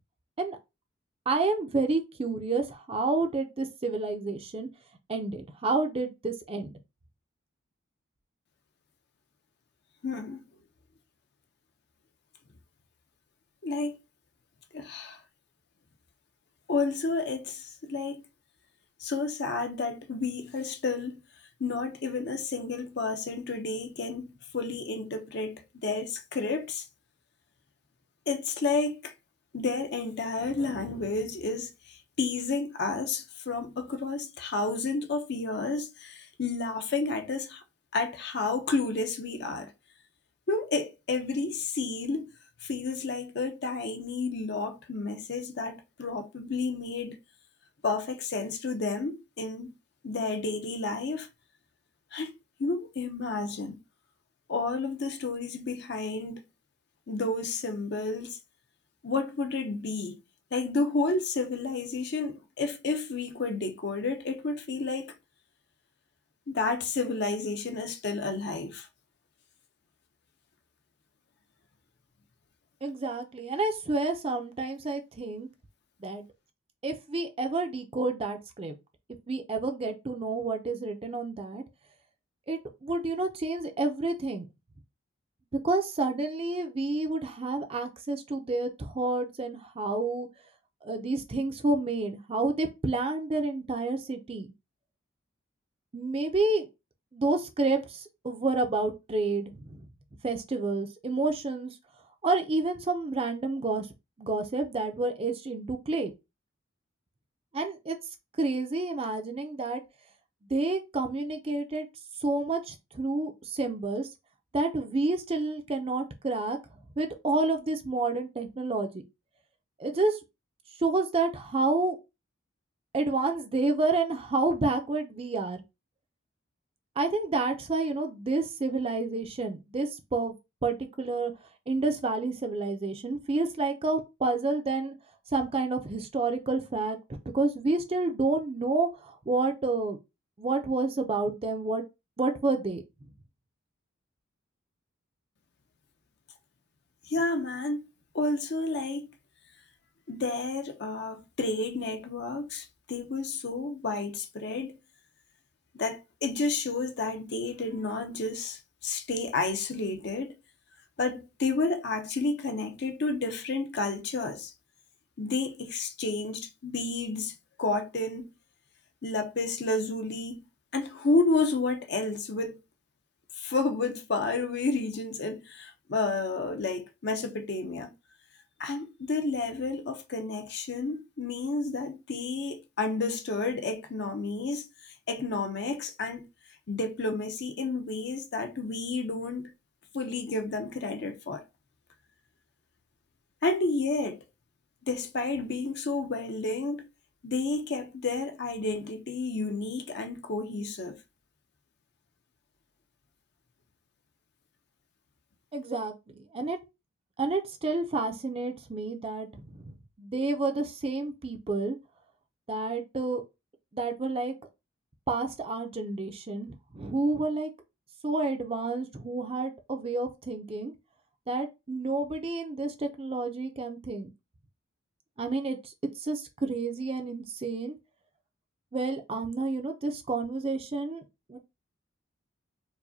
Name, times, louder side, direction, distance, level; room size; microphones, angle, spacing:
voice 1, 1.3-4.7 5.1-6.7 72.8-75.5 76.0-76.2 76.8-78.8 79.3-81.6 82.5-84.5 85.5-90.3 90.8-94.5 95.9-96.7 97.1-99.8 100.2-101.8 102.2-103.9 104.2-106.1 107.5-108.0 108.4-109.8 110.5-111.9 112.2-114.1 114.5-116.6 117.0-118.9 119.8-120.2 120.8-122.0 122.9-125.6 127.0-130.3 130.6-131.3 131.7-134.9 135.3-137.0 137.3-140.0 140.4-141.8 142.2-142.8 205.5-206.6 207.2-211.8 212.5-213.2 213.7-214.4 215.1-217.5 218.0-220.7 221.3-224.1 225.2-225.6 226.0-227.8 228.7-231.0 231.3-231.4, right 3 dB, 30° right, 0.4 m, -29 dB
voice 2, 10.0-10.4 13.6-14.0 14.7-15.2 16.7-18.2 19.0-21.2 21.6-26.8 28.3-29.1 29.5-37.6 37.9-39.7 40.5-42.3 42.6-47.2 47.8-49.7 50.0-51.3 52.1-52.3 52.6-53.8 54.5-56.4 57.1-58.4 59.0-60.2 60.5-65.1 66.5-68.9 147.1-147.8 148.1-149.1 150.1-154.8 155.7-160.4 161.0-164.5 165.2-168.3 169.0-170.4 170.7-172.6 173.4-177.9 178.6-186.3 186.7-189.5 189.9-191.4 193.4-194.2 194.9-196.8 197.2-201.0, left 3 dB, 55° left, 0.6 m, -31 dB
4.7 x 2.1 x 2.7 m
head